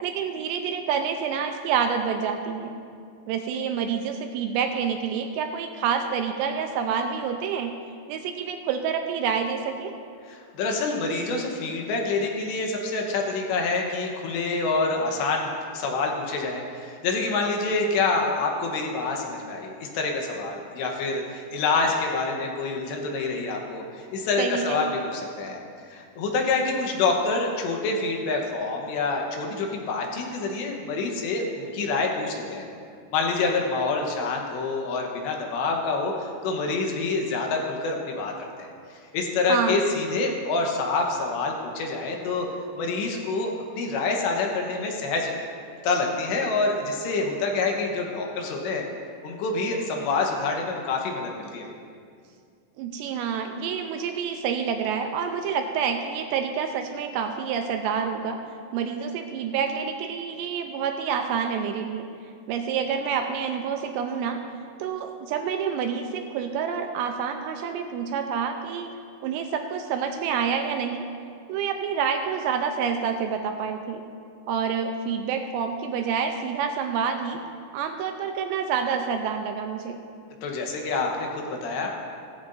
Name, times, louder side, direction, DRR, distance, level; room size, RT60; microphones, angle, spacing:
voice 1, 0.0-2.7 3.3-7.7 8.1-9.9 24.4-24.8 39.5-39.9 52.8-58.4 58.7-62.1 62.5-64.4 64.8-68.9 69.2-71.1 71.5-74.0 74.5-77.4 77.7-80.0, right 7 dB, 85° right, 5 dB, 2.7 m, -28 dB
voice 2, 10.3-25.6 25.9-32.7 33.1-38.3 38.6-42.5 42.8-45.5 45.8-48.8 49.2-51.7 80.4-81.9, left 3 dB, 75° left, 1 dB, 3.2 m, -27 dB
16.0 x 14.5 x 2.6 m, 2.3 s
omnidirectional pair, 5.3 m